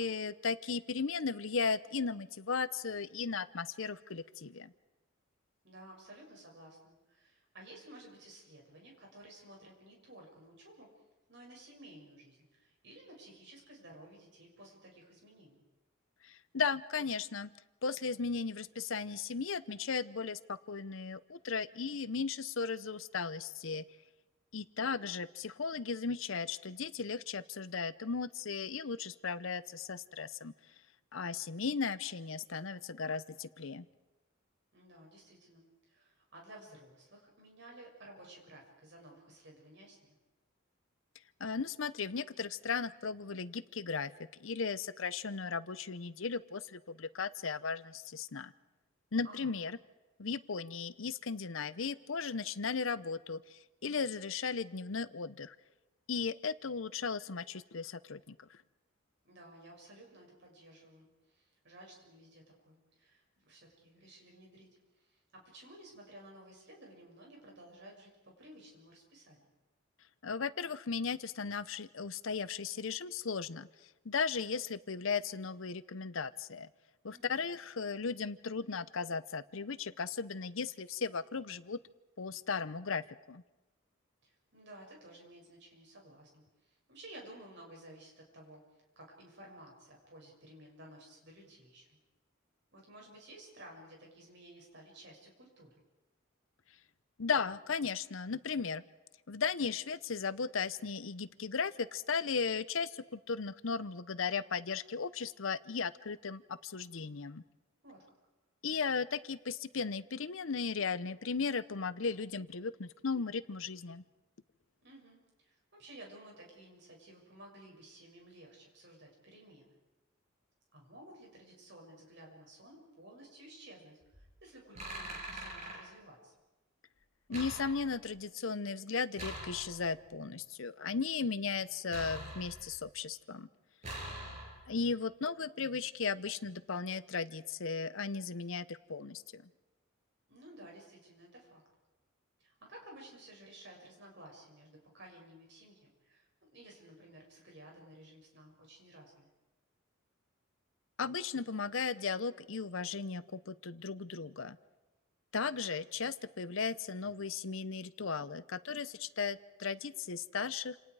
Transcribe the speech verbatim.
И такие перемены влияют и на мотивацию, и на атмосферу в коллективе. Да, абсолютно согласна. А есть, может быть, исследования, которые смотрят не только на учебу, но и на семейную жизнь или на психическое здоровье детей после таких изменений? Да, конечно. После изменений в расписании семьи отмечают более спокойное утро и меньше ссор из-за усталости. И также психологи замечают, что дети легче обсуждают эмоции и лучше справляются со стрессом, а семейное общение становится гораздо теплее. Да, действительно. А для взрослых меняли рабочий график из-за новых исследований о сне? А, Ну смотри, в некоторых странах пробовали гибкий график или сокращенную рабочую неделю после публикации о важности сна. Ага, Например, в Японии и Скандинавии позже начинали работу или разрешали дневной отдых, и это улучшало самочувствие сотрудников. да, я абсолютно это поддерживаю. Жаль, что не везде такое все-таки решили внедрить. А почему, несмотря на новые исследования, многие продолжают жить по привычному расписанию? Э, Во-первых, менять устанавший- устоявшийся режим сложно, даже если появляются новые рекомендации. Во-вторых, э, людям трудно отказаться от привычек, особенно если все вокруг живут по старому графику. Да, это тоже имеет значение, согласна. Вообще, я думаю, многое зависит от того, как информация о пользе перемен доносится до людей еще. Вот, может быть, есть страны, где такие изменения стали частью культуры? Да, конечно. Например, в Дании и Швеции забота о сне и гибкий график стали частью культурных норм благодаря поддержке общества и открытым обсуждениям. Вот как. И э, такие постепенные перемены, реальные примеры помогли людям привыкнуть к новому ритму жизни. Мгм. Вообще, я думаю, такие инициативы помогли бы семьям легче обсуждать перемены. А могут ли традиционные взгляды на сон полностью исчезнуть, если культура все будет развиваться? Несомненно, традиционные взгляды редко исчезают полностью. Они меняются вместе с обществом. И вот новые привычки обычно дополняют традиции, а не заменяют их полностью. Ну да, действительно, это факт. А как обычно все же решают разногласия между поколениями в семье? Ну, если, например, взгляды на режим сна очень разные. Обычно помогают диалог и уважение к опыту друг друга. Также часто появляются новые семейные ритуалы, которые сочетают традиции старших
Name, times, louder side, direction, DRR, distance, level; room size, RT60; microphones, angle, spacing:
voice 1, 0.0-4.7 16.2-17.5 17.8-23.8 24.5-30.5 31.1-33.8 41.4-44.1 44.4-48.5 49.1-49.8 50.2-55.6 56.1-58.6 70.2-73.7 74.0-76.7 77.0-81.8 82.2-83.4 97.2-98.8 99.3-107.4 108.6-114.0 127.3-133.5 134.7-139.4 151.0-154.6 155.3-160.8, left 5 dB, 70° left, 15 dB, 0.7 m, -36 dB
voice 2, 5.6-10.9 11.3-15.6 24.8-25.1 34.7-40.1 49.2-49.5 59.2-64.7 65.0-69.5 77.1-77.5 84.2-88.6 88.9-92.0 92.7-95.7 107.8-108.0 114.8-119.7 120.7-126.3 134.0-134.5 140.3-141.6 142.4-146.3 146.5-149.3, right 1 dB, 55° right, 0 dB, 6.8 m, -55 dB
sound 1, 124.0-124.3 124.7-125.8 127.3-128.1 129.2-130.0 131.9-132.9 133.8-134.8, right 1 dB, 35° right, 7.1 m, -44 dB
28.5 x 27.5 x 4.8 m, 1.1 s
head